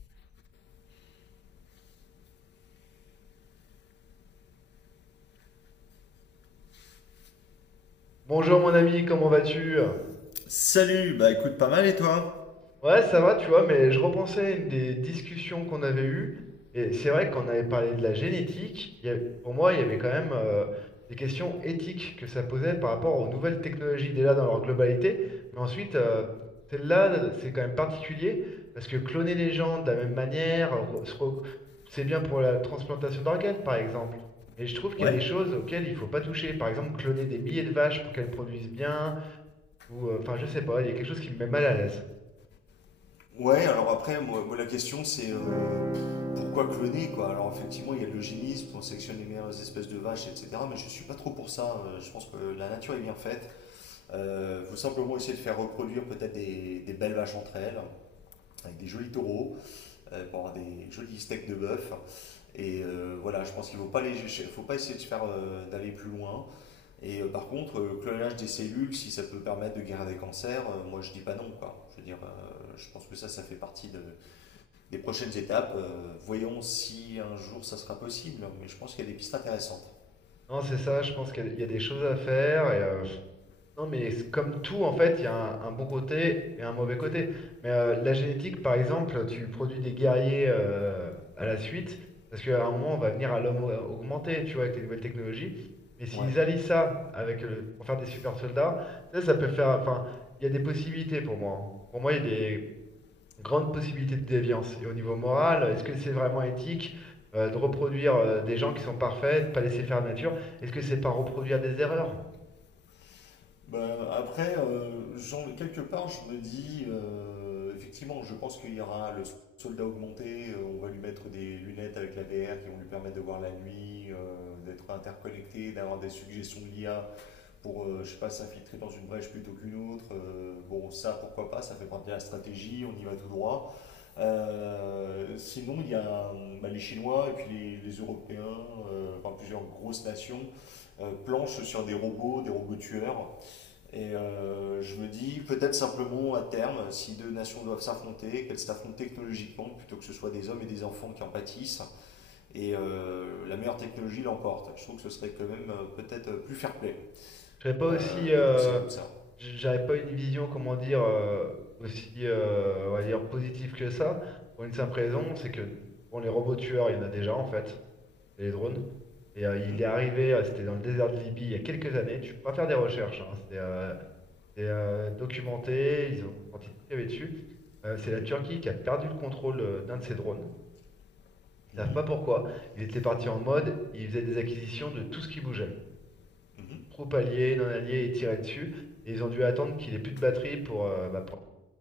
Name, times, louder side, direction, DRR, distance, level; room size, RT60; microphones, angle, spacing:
voice 1, 8.3-10.0 12.8-16.3 16.7-19.2 19.4-20.9 21.2-26.3 26.7-31.5 31.9-34.1 34.6-39.4 39.9-42.0 80.5-83.2 83.8-92.0 92.3-95.5 96.0-101.7 101.9-102.6 103.4-112.2 157.6-158.8 159.4-161.5 161.8-165.8 166.1-167.7 168.4-168.8 169.3-174.0 174.6-177.3 177.8-180.5 181.8-185.7 187.0-191.4, left 1 dB, 5° left, 4 dB, 4.2 m, -28 dB
voice 2, 10.5-12.3 35.0-35.2 43.3-57.9 58.6-66.8 67.0-74.4 74.9-79.8 96.1-96.4 113.1-113.3 113.7-119.3 119.6-157.5 157.9-159.1 169.6-169.8 178.0-178.2 181.7-182.0 186.6-186.8, left 8 dB, 55° left, 7 dB, 1.8 m, -34 dB
Guitar, 45.3-52.4, right 1 dB, 20° right, 3.1 m, -37 dB
24.5 x 17.0 x 8.7 m, 1.0 s
cardioid pair, 165°, 21 cm